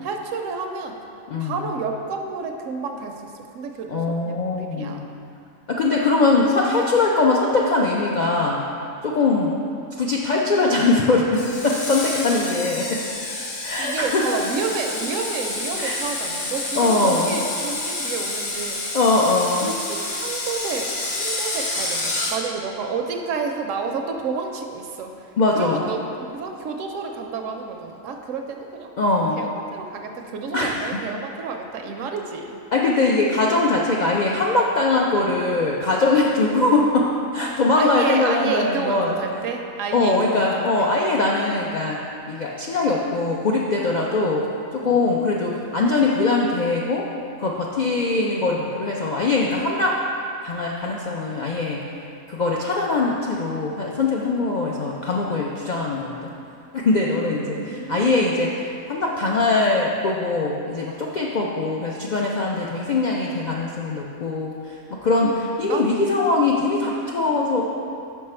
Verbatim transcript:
탈출을 하면 음. 바로 옆 건물에 금방 갈 수 있어. 근데 교도소 어... 그냥 몰입이야. 아, 근데 그러면 사, 탈출할 거면 선택한 의미가 조금 굳이 탈출할 장소를 선택하는 게 이게 어, 위험해 위험해 위험해 처하잖아. 너 지금 어. 이게 오는데 어, 어. 한 곳에 한 곳에 가야 된다. 만약에 너가 어딘가에서 나와서 또 도망치고 있어. 맞아. 그러면 너 그래서 교도소를 간다고 하는 거잖아. 아 그럴 때는 그냥 어. 대학마트로 가겠다. 교도소 간다. 대학마트로 가겠다. 이 말이지. 아니 근데 이게 가정 자체가 아예 함락당한 거를 가정에 두고 도망가야 생각하는 건 때? 아예 어 그러니까 어 아예 나는 그러니까 그러니까 시간이 없고 고립되더라도 조금 그래도 안전이 보장되고 그걸 버티는 걸 해서 아예 그러니까 함락 당할 가능성은 아예 그거를 차단한 채로 선택한 거에서 감옥을 주장하는 거거든. 근데 너는 이제 아예 이제 함락 당할 거고 이제 쫓길 거고 그래서 주변의 사람들이 희생양이 될 가능성이 높고 막 그런 이런 위기 상황이 괜히 닥쳐서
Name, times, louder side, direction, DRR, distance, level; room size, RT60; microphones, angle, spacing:
voice 1, 0.0-1.0 1.4-5.1 13.8-18.8 19.6-25.3 25.5-32.6 37.8-40.9 44.0-44.2 44.8-45.4 57.2-58.3 65.2-65.9, right 5 dB, 75° right, 3 dB, 1.0 m, -30 dB
voice 2, 1.3-1.7 3.9-5.0 5.7-8.7 9.0-9.5 10.0-13.0 13.6-14.3 15.8-16.0 16.8-17.4 18.9-19.7 25.4-25.9 29.0-29.4 30.5-31.0 32.7-37.1 37.3-39.2 39.9-42.0 42.3-44.5 44.7-47.1 47.4-50.0 50.4-51.8 52.3-56.3 56.7-67.6, left 3 dB, 75° left, -3 dB, 0.4 m, -21 dB
Screech, 11.3-22.4, left 2 dB, 45° left, 0.9 m, -29 dB
5.7 x 5.4 x 4.3 m, 2.5 s
omnidirectional pair, 1.4 m